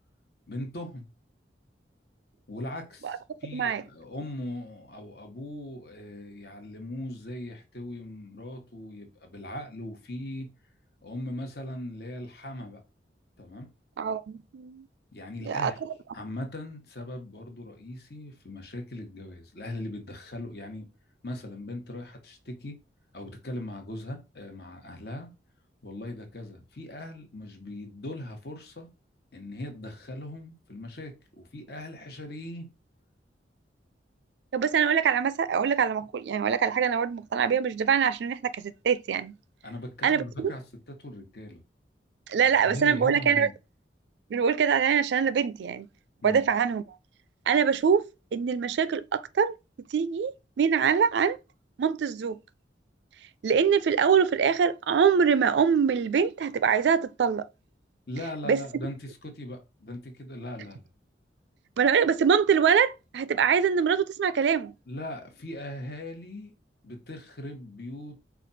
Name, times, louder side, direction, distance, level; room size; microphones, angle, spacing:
voice 1, 0.5-1.1 2.5-10.5 11.0-12.8 13.4-13.7 15.1-15.8 16.1-20.9 21.2-22.8 23.1-25.3 25.8-28.9 29.3-32.7 39.6-41.6 42.4-43.5 46.2-46.4 58.1-60.8 64.9-66.5 66.8-68.2, left 1 dB, 60° left, 1.1 m, -39 dB
voice 2, 3.5-3.8 14.0-14.9 15.4-15.7 34.5-39.3 40.0-40.5 42.3-43.5 44.3-45.9 46.2-46.8 47.5-49.5 49.9-51.4 51.8-52.4 53.4-57.5 58.5-58.6 61.8-64.7, right 7 dB, 75° right, 0.4 m, -24 dB
5.0 x 2.3 x 4.0 m
head